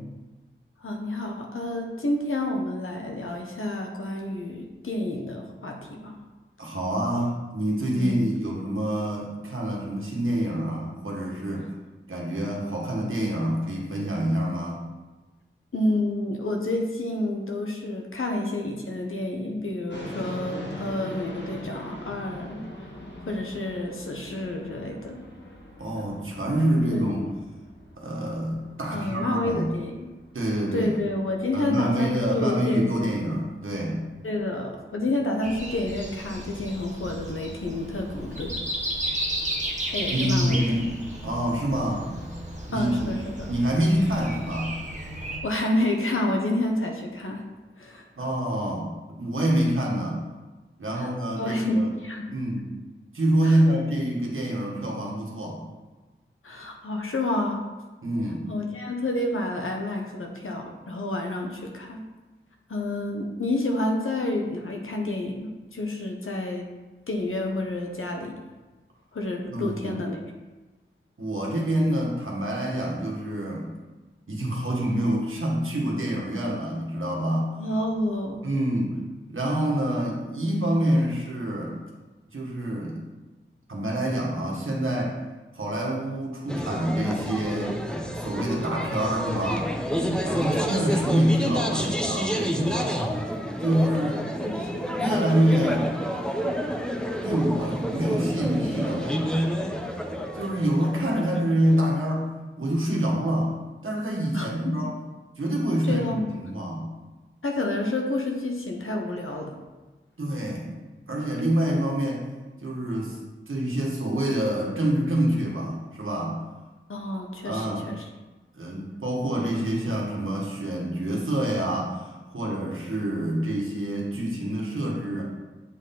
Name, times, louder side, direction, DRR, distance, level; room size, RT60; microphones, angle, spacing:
voice 1, 0.8-6.2 8.0-8.2 15.7-22.6 23.2-25.2 26.9-27.0 28.9-30.1 30.7-33.2 34.2-38.6 39.9-40.6 42.7-43.5 45.4-47.4 47.8-48.0 51.0-51.1 51.4-52.4 53.4-53.6 56.4-57.6 58.5-62.0 62.7-66.7 67.1-68.4 69.1-70.3 77.6-78.4 94.4-94.9 104.3-104.7 105.8-106.4 107.4-109.6 116.9-118.1, left 1 dB, 85° left, 2 dB, 1.0 m, -29 dB
voice 2, 6.6-11.7 12.1-14.8 25.8-27.3 28.0-29.7 30.3-30.9 31.5-34.1 40.0-41.0 41.2-42.1 42.7-43.1 43.5-44.7 48.2-50.2 50.8-51.9 52.3-52.6 53.1-55.6 58.0-58.4 69.5-70.0 71.2-73.7 74.3-77.5 78.4-79.0 79.3-81.8 82.3-83.0 83.7-85.2 85.5-87.8 88.2-89.7 90.2-92.9 93.6-94.2 95.0-96.0 97.2-99.6 100.3-102.3 102.6-103.5 103.8-105.0 105.4-106.1 106.4-106.9 110.2-110.7 111.1-112.3 112.6-113.2 113.5-116.4 117.4-117.9 118.5-125.2, right 1 dB, 80° right, -3 dB, 1.5 m, -26 dB
sound 1, 19.9-36.2, left 1 dB, 60° left, 1.3 m, -43 dB
Breathing, 35.4-45.4, right 1 dB, 35° right, 1.3 m, -34 dB
sound 2, 86.5-101.9, equal, 5° left, 0.6 m, -29 dB
7.9 x 4.2 x 3.9 m, 1.2 s
wide cardioid pair, 75°, 21 cm